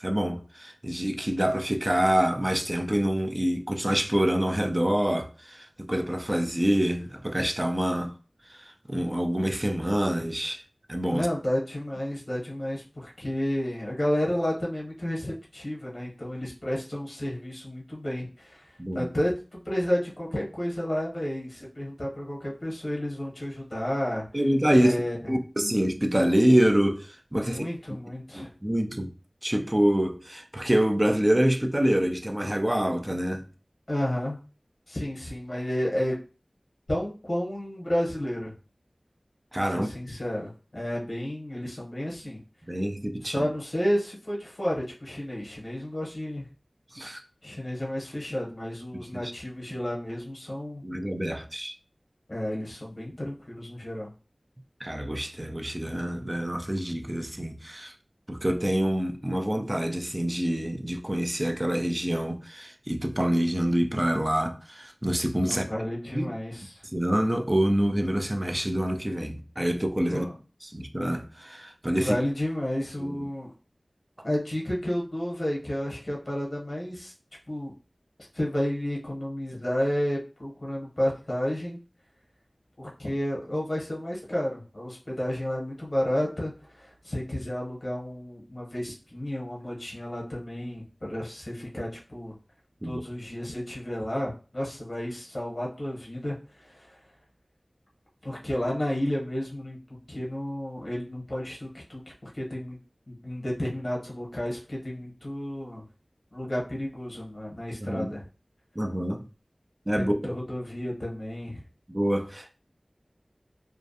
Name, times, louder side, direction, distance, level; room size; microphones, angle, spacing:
voice 1, 0.0-8.1 8.5-8.6 8.9-10.6 10.9-11.3 18.8-19.1 24.3-25.0 25.3-27.6 28.3-29.1 29.4-33.5 39.5-39.9 42.7-43.5 46.9-47.2 48.9-49.3 50.8-51.7 54.8-57.9 58.3-65.6 66.1-66.3 66.9-70.3 70.6-72.1 73.0-73.3 92.8-93.0 107.8-108.1 108.8-109.2 109.9-110.2 111.9-112.5, equal, 25° right, 0.4 m, -26 dB
voice 2, 11.1-18.7 18.9-24.3 24.7-25.2 27.4-28.5 33.9-34.4 34.9-36.1 36.9-38.5 39.7-42.4 43.3-46.5 47.4-50.9 52.3-54.1 65.5-66.8 70.1-70.3 71.9-73.5 74.2-77.1 77.5-77.7 78.3-81.8 82.8-92.3 92.8-96.4 96.6-96.9 98.2-99.8 100.1-102.8 103.1-105.8 106.3-108.2 110.0-111.6, left 1 dB, 50° left, 0.8 m, -31 dB
2.4 x 2.2 x 2.6 m
wide cardioid pair, 45°, 0 cm